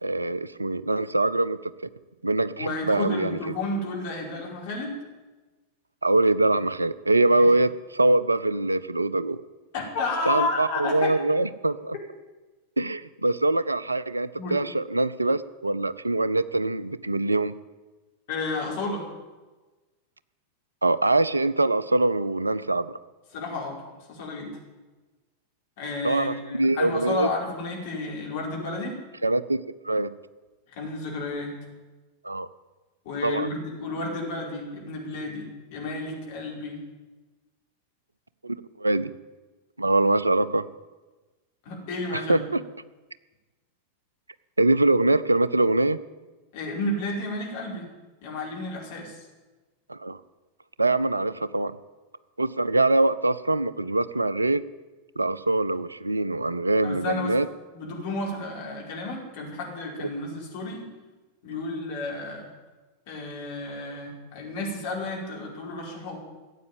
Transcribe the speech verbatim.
آه اسمه ايه، نانسي عجرم. انت منك تحب بقى وتاخد ال- الميكروفون تقول ده ايه ده يا خالد. اقول ايه ده لا مخالف. هي بقى وهي تصوت بقى في ال- في الاوضه جوه. بس اقول لك على حاجه، يعني انت بتعشق نانسي بس ولا في مغنيات تانيين بتمليهم؟ آه، أصالة. اه عاشق انت الاصاله ونانسي عجرم. الصراحة اه بس أصالة جدا. آه، اه في عارف أصالة، اغنيه عارف أغنية الورد البلدي، خانات الذكريات. خانة الذكريات، اه طبعا. والورد والورد البلدي ابن بلادي يا مالك قلبي. كل وادي ما هو مالهاش علاقه. ايه اللي مالهاش علاقة؟ هي دي في الاغنيه، في كلمات الاغنيه. إيه ابن بلادي يا مالك قلبي يا معلمني الإحساس. اه لا يا عم انا عارفها طبعا. بص انا جه عليا وقت اصلا ما كنتش بسمع غير لاصاله وشيرين طب وانغام استنى بس، وبنات. بدون بدون مقاطعة آه، كلامك، كان في حد كان منزل ستوري بيقول آه، آه، الناس تسأله يعني تقول له رشحه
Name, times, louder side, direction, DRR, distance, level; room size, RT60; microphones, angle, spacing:
voice 1, 0.0-1.7 2.2-3.4 6.0-9.4 10.3-12.0 12.8-17.5 20.8-22.9 26.0-27.3 29.2-30.1 32.2-32.5 33.2-33.5 38.4-39.1 39.8-40.6 42.1-42.6 44.6-46.0 49.9-50.2 50.8-51.8 52.4-54.6 55.2-57.5, right 2 dB, 80° right, 16 dB, 0.5 m, -23 dB
voice 2, 2.6-4.9 7.4-7.5 9.7-11.2 14.4-14.5 18.3-19.0 23.3-23.8 24.1-24.5 25.8-29.0 30.7-31.5 33.0-36.8 41.6-42.4 46.5-47.9 48.2-49.3 56.8-57.3 57.7-60.9 61.4-62.5 63.1-66.2, left 2 dB, 50° left, -2 dB, 4.9 m, -32 dB
15.0 x 8.3 x 9.2 m, 1.2 s
figure-of-eight pair, 90°, 0 cm